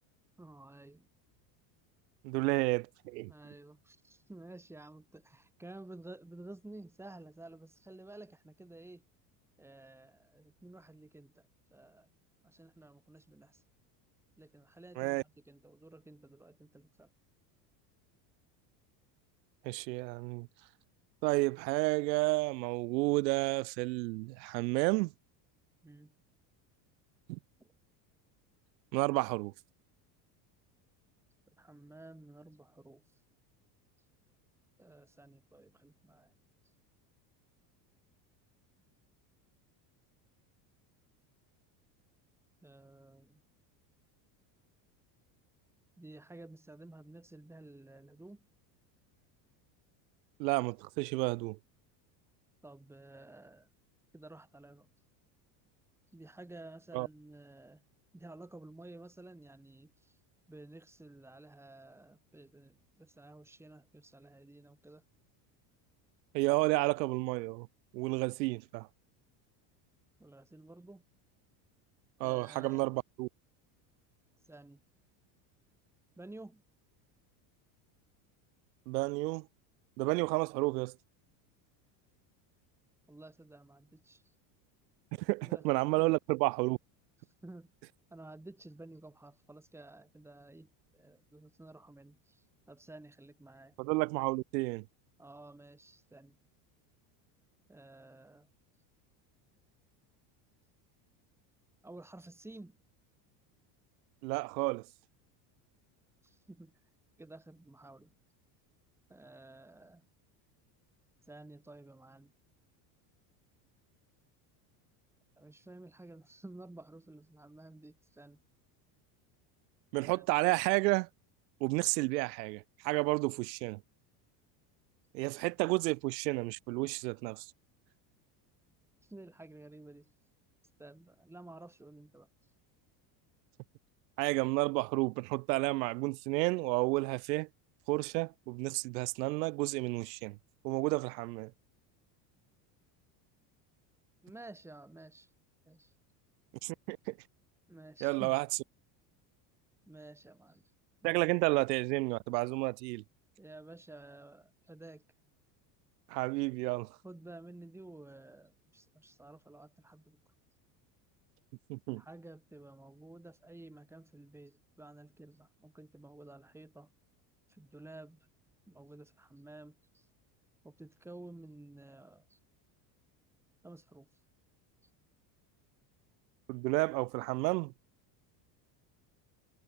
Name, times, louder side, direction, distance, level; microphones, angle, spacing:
voice 1, 0.4-1.1 3.3-9.0 9.6-12.1 12.4-13.6 14.4-17.1 25.8-26.1 27.6-27.7 31.6-33.0 34.8-36.3 42.6-43.4 46.0-48.5 52.6-53.7 54.1-54.9 56.1-57.8 58.1-60.2 60.5-65.0 70.2-71.0 72.2-72.9 74.5-74.8 76.2-76.6 83.1-84.2 85.5-85.6 86.0-86.1 87.4-87.7 88.1-93.8 95.2-96.4 97.7-98.5 101.8-102.8 106.2-106.7 107.2-108.1 109.1-110.0 111.3-112.3 115.4-118.4 120.0-120.2 129.0-130.1 130.8-132.3 144.2-145.3 145.7-145.9 147.7-148.4 149.9-150.6 151.0-151.2 153.4-155.0 157.0-160.2 162.0-166.9 167.5-168.3 168.7-170.1 170.6-172.4 173.6-174.1, right 2 dB, 5° right, 3.4 m, -52 dB
voice 2, 2.2-3.3 15.0-15.2 19.6-20.5 21.2-25.1 27.3-27.4 28.9-29.5 50.4-51.6 56.9-57.1 66.3-67.7 67.9-68.9 72.2-73.3 78.9-79.5 80.0-80.9 85.2-86.8 93.8-94.8 104.2-104.9 119.9-121.1 121.6-123.8 125.1-127.5 134.2-137.5 137.9-140.4 140.6-141.5 146.6-147.2 148.0-148.5 151.0-153.0 156.1-157.0 161.7-162.0 176.5-177.7, right 24 dB, 85° right, 1.0 m, -31 dB
supercardioid pair, 140°, 49 cm